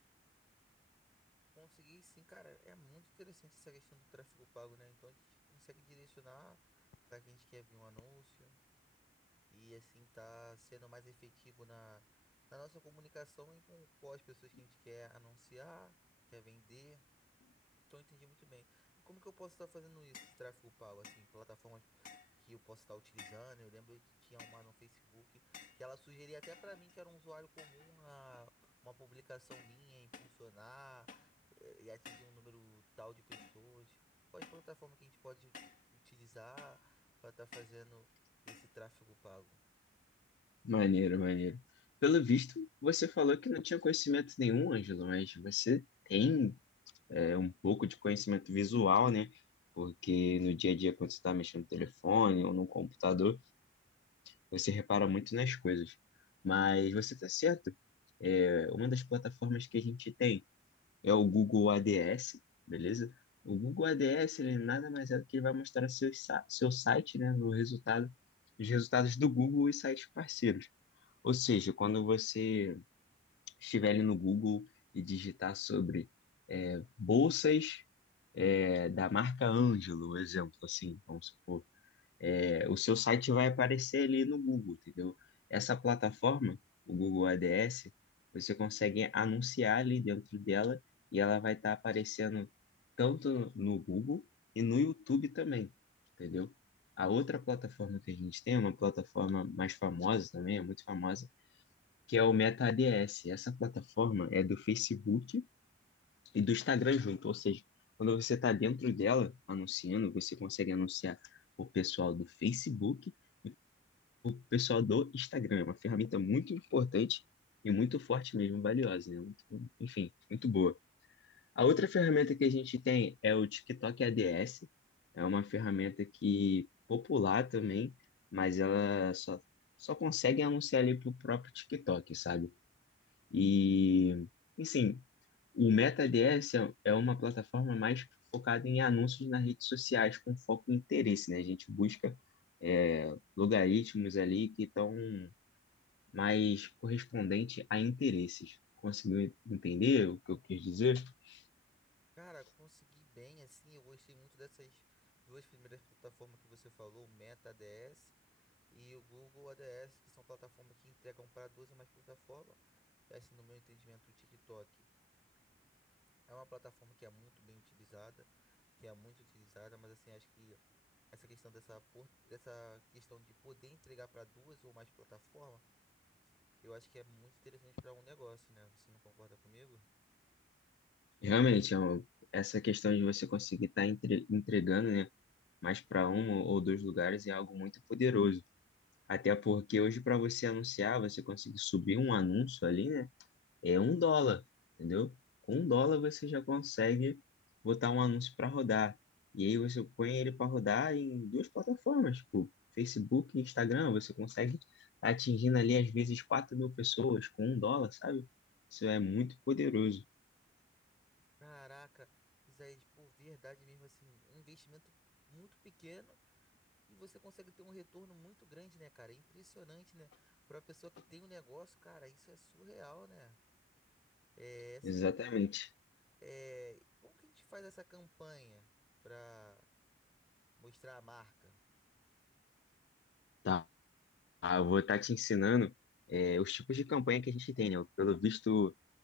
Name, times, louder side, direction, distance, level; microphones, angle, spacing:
voice 1, 1.6-5.2 5.5-8.6 9.5-12.0 12.5-15.9 16.3-17.0 17.9-34.0 34.3-35.5 35.9-38.1 38.4-39.6 152.2-158.1 158.7-162.8 163.1-164.9 166.3-170.6 171.1-175.6 176.6-179.8 211.4-212.1 212.5-214.9 215.3-216.2 216.9-223.4 224.4-225.2 226.2-228.7 229.0-229.6 230.6-231.6, equal, ahead, 4.9 m, -58 dB
sound 1, 20.1-20.4 21.0-21.3 22.0-22.4 23.2-23.5 24.4-24.7 25.5-25.9 26.4-27.1 27.6-28.0 28.3-28.7 29.5-29.8 30.1-30.4 31.1-31.4 32.0-32.4 33.3-33.6 34.4-34.7 35.5-35.9 36.6-36.9 37.5-37.8 38.5-38.8, left 5 dB, 50° left, 2.3 m, -56 dB
voice 2, 40.6-41.6 42.0-45.8 46.1-46.6 47.1-49.3 49.8-53.4 54.5-55.9 56.4-57.7 58.2-60.4 61.0-62.3 62.7-63.1 63.4-68.1 68.6-70.7 71.2-72.8 73.6-74.7 74.9-76.1 76.5-77.8 78.3-81.6 82.2-85.1 85.5-86.6 86.9-87.8 88.3-90.8 91.1-92.5 93.0-94.2 94.6-95.7 96.2-96.5 97.0-101.3 102.1-105.5 106.3-107.6 108.0-111.2 111.6-113.0 113.4-113.5 114.2-117.2 117.6-120.8 121.6-124.6 125.1-127.9 128.3-129.4 129.8-132.5 133.3-134.3 134.6-135.0 135.5-138.1 138.3-142.2 142.6-145.3 146.1-148.5 148.8-151.4 181.2-182.0 182.3-185.1 185.6-188.4 189.1-193.1 193.6-194.4 194.8-195.1 195.5-197.2 197.6-198.9 199.3-202.5 202.8-204.6 205.0-208.3 208.7-210.0 224.8-225.7 233.4-233.6 234.4-235.7 236.1-238.7, left 6 dB, 75° left, 0.4 m, -33 dB
head